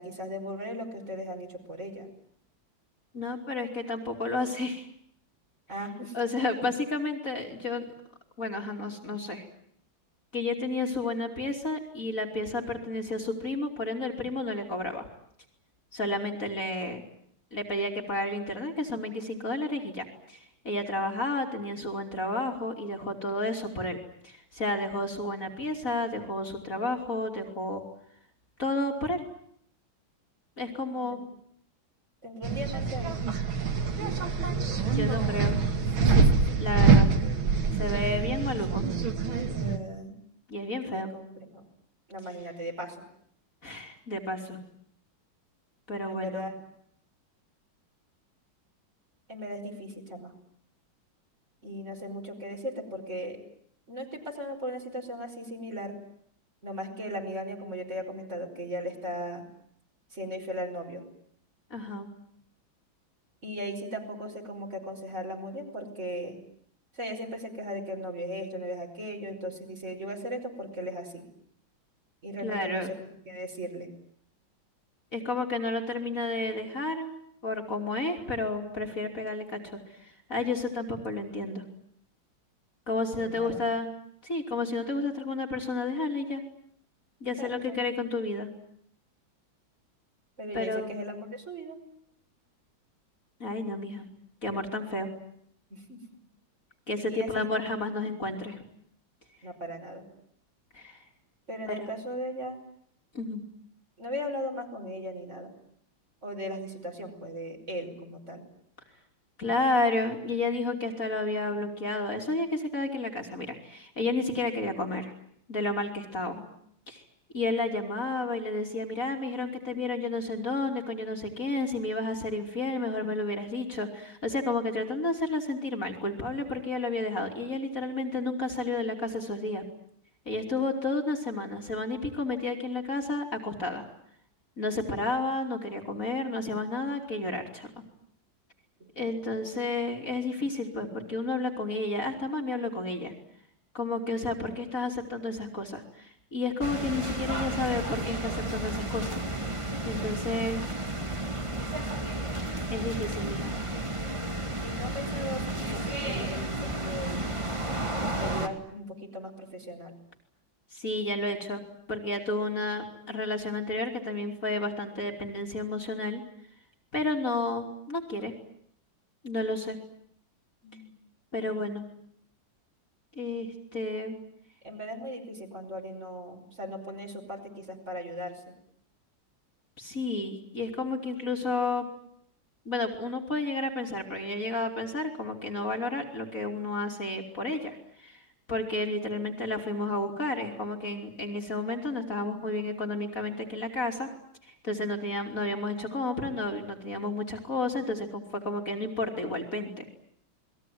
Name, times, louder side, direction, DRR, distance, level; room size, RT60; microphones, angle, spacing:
voice 1, 0.0-2.1 5.7-6.2 31.0-31.2 32.2-33.2 36.0-36.5 38.0-38.2 39.5-40.2 40.8-41.6 42.1-43.0 46.0-46.5 49.3-50.3 51.6-53.4 53.9-56.0 56.6-59.5 60.1-61.0 63.4-66.4 66.9-71.3 72.2-73.9 83.2-83.6 87.4-87.8 90.4-91.8 95.7-96.0 97.1-97.7 99.4-100.0 101.5-102.6 104.0-105.5 106.2-108.5 138.8-138.9 154.6-157.2 158.0-160.0 170.6-170.9 174.6-178.6, equal, 35° right, 2 dB, 5.9 m, -37 dB
voice 2, 3.1-4.9 6.1-7.9 8.4-9.4 10.3-15.1 15.9-17.0 17.5-24.0 24.2-27.8 28.6-29.3 30.6-31.3 34.8-35.6 36.6-37.1 37.7-38.9 40.5-41.1 43.6-44.6 45.9-46.5 61.7-62.1 72.4-72.9 75.1-77.1 77.4-81.6 82.9-83.9 84.2-86.4 87.2-88.5 90.5-91.0 93.4-94.1 94.4-95.1 96.9-98.6 100.7-101.0 101.6-101.9 103.1-103.5 109.4-115.1 115.5-116.4 116.9-117.0 117.3-129.6 130.3-133.9 134.6-137.7 139.0-143.1 143.7-149.2 149.9-150.6 152.7-153.5 160.7-161.6 161.9-166.2 166.9-168.3 169.2-169.8 171.3-171.9 173.2-174.2 179.8-181.9 182.7-188.2 188.5-194.1 194.5-199.9, left 2 dB, 40° left, 1 dB, 3.5 m, -31 dB
sound 1, 32.4-39.8, right 4 dB, 85° right, 2.7 m, -25 dB
sound 2, 146.6-158.5, right 1 dB, 15° right, 2.0 m, -32 dB
29.5 x 21.0 x 9.4 m, 0.68 s
omnidirectional pair, 2.2 m